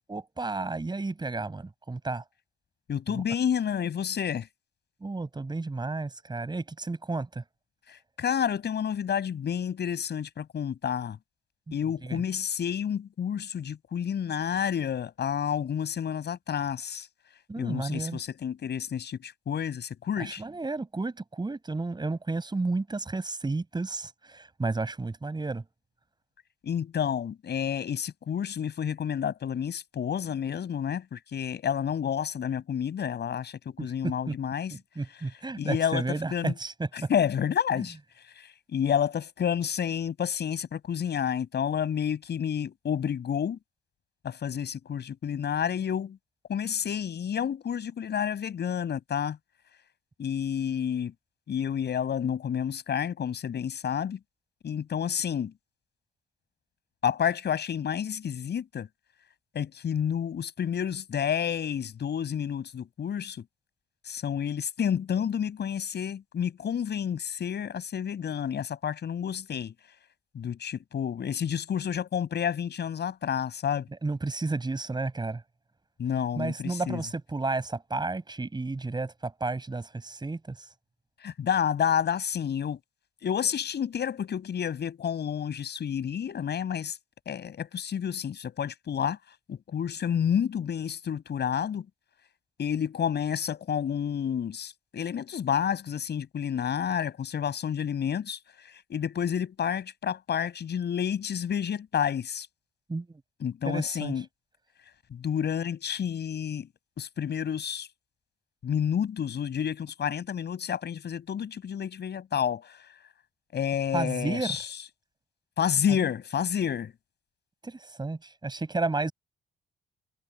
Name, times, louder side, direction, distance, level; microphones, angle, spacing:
voice 1, 0.1-2.2 3.1-3.2 5.0-7.4 11.7-11.8 12.0-12.2 17.5-18.2 20.2-25.6 33.8-34.3 35.0-37.1 37.8-37.9 74.0-75.4 76.4-80.7 102.9-103.1 103.6-104.1 113.9-114.6 117.6-119.1, right 3 dB, 20° right, 8.0 m, -32 dB
voice 2, 2.9-4.5 7.9-11.2 11.7-17.1 17.6-20.4 26.6-34.8 35.6-36.5 36.9-38.0 38.3-43.6 44.2-46.2 46.5-49.4 50.2-51.1 51.5-54.2 54.6-55.5 57.0-58.9 59.5-63.4 64.0-69.7 70.3-73.9 76.0-77.0 81.2-82.8 83.2-87.0 87.3-89.2 89.5-91.9 92.6-102.5 103.4-104.3 105.1-106.7 107.0-107.9 108.6-112.8 113.5-114.7 115.6-116.9, left 8 dB, 55° left, 7.5 m, -30 dB
cardioid pair, 90°, 20 cm